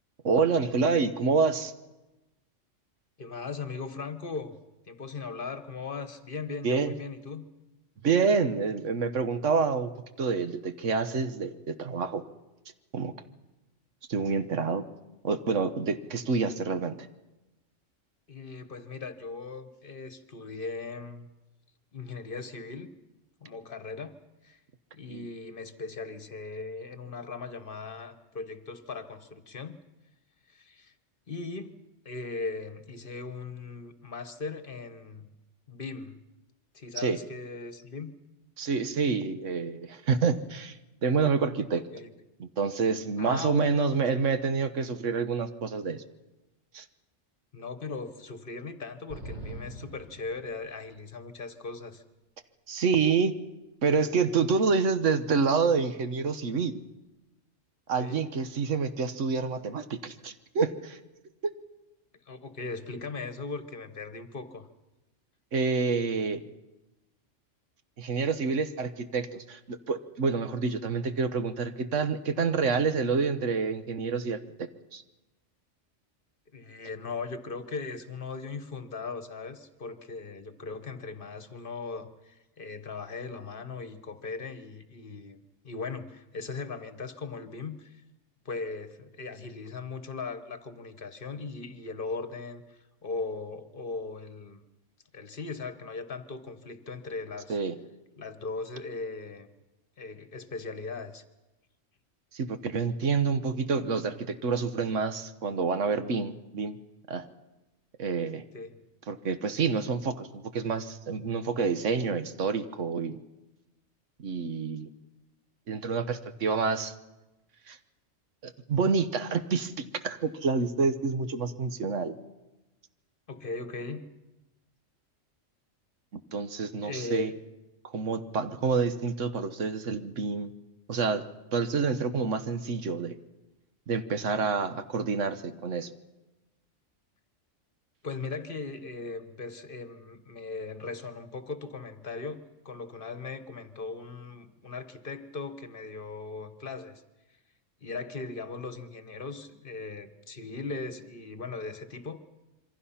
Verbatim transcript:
Hola Nicolai, ¿cómo vas? ¿Qué más, amigo Franco? Tiempo sin hablar, ¿cómo vas? Bien, bien, yo muy Bien, bien, ¿y tú? bien. eh, Me preguntaba un poquito de, de- de qué haces de, de trabajo. Como que estoy muy enterado. O, bueno, ¿de qué estudiaste realmente? Y pues mira, yo eh, estudié mm, ingeniería civil como carrera y me especialicé en una rama llamada proyectos para construcción y eh, hice un máster en B I M. ¿Sí sabes Sí, qué es B I M? sí, sí. eh, Tengo un amigo Ok. arquitecto. Entonces, más Ah, o bueno, menos me, me he tenido que sufrir algunas cosas de eso. no, pero sufrir ni tanto porque el B I M es súper chévere, a- agiliza muchas cosas. Sí, pero es que tú, tú lo dices desde el lado de ingeniero civil, alguien Sí. que sí se metió a estudiar matemáticas. O- ok, explícame eso porque me perdí un poco. Eh, Ingenieros civiles, arquitectos. No, pu- Bueno, mejor dicho, también te quiero preguntar, ¿qué tan, qué tan real es el odio entre ingenieros y arquitectos? Eh, no, yo creo que es un odio infundado, ¿sabes? Porque yo creo que entre más uno eh, trabaje de la mano y coopere y, y, y bueno, esas herramientas como el B I M, pues eh, agilizan mucho la, la comunicación y, y el orden o, o el, el sí, o sea, que no haya tanto conflicto entre las, Sí, las dos eh, eh, especialidades. sí, porque yo entiendo un poquito, los de arquitectura sufren más cuando van a ver B I M, B I M, ah, eh, Sí. porque pues sí, no es un enfoque, es un enfoque es más un enfoque de diseño, histórico y, y dentro de una perspectiva más bonita, artística, que la de ustedes que es mucho más funcional. Ok, ok. Entonces no Eh, sé cómo, pa- cómo de distinto para ustedes es el B I M. O sea, para ustedes debe ser como más sencillo de, de empezar a, a coordinarse con eso. Pues mira que eh, pues, eh, me resonó un poco tu comentario con lo que una vez me comentó un, un arquitecto que me dio clases. Y era que, digamos, los ingenieros eh, civiles y, bueno, de ese tipo,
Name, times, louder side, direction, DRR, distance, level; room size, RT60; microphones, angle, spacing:
voice 1, 0.2-1.7 6.6-6.9 8.0-9.9 10.2-12.2 12.9-13.1 14.1-14.9 15.2-17.0 25.1-25.3 36.9-37.2 38.6-40.8 41.0-41.8 42.4-46.0 46.7-46.8 52.7-53.3 53.8-56.8 57.9-61.0 65.5-66.4 68.0-75.0 97.5-97.7 102.3-106.8 107.1-107.2 108.0-108.4 109.1-113.2 114.2-114.9 115.7-116.9 117.7-117.8 118.4-122.1 126.1-127.3 127.8-130.5 130.9-131.2 131.5-133.2 133.9-135.9, right 5 dB, 70° right, 10 dB, 1.4 m, -28 dB
voice 2, 3.2-7.4 18.3-21.3 21.9-22.9 23.4-24.2 24.4-24.6 24.9-29.8 30.5-30.9 31.3-31.8 32.0-35.3 35.7-36.2 36.7-38.2 41.9-42.1 43.2-44.3 47.5-52.0 58.0-58.3 62.3-64.7 76.5-88.0 88.4-94.6 95.1-97.6 98.2-99.5 100.0-101.2 108.5-108.8 123.3-124.0 126.8-127.4 138.0-142.4 142.6-147.0 147.8-152.2, left 4 dB, 45° left, 11 dB, 1.3 m, -38 dB
sound 1, 49.1-51.0, right 1 dB, 35° right, 3.4 m, -42 dB
27.0 x 24.0 x 5.8 m, 1.0 s
omnidirectional pair, 1.3 m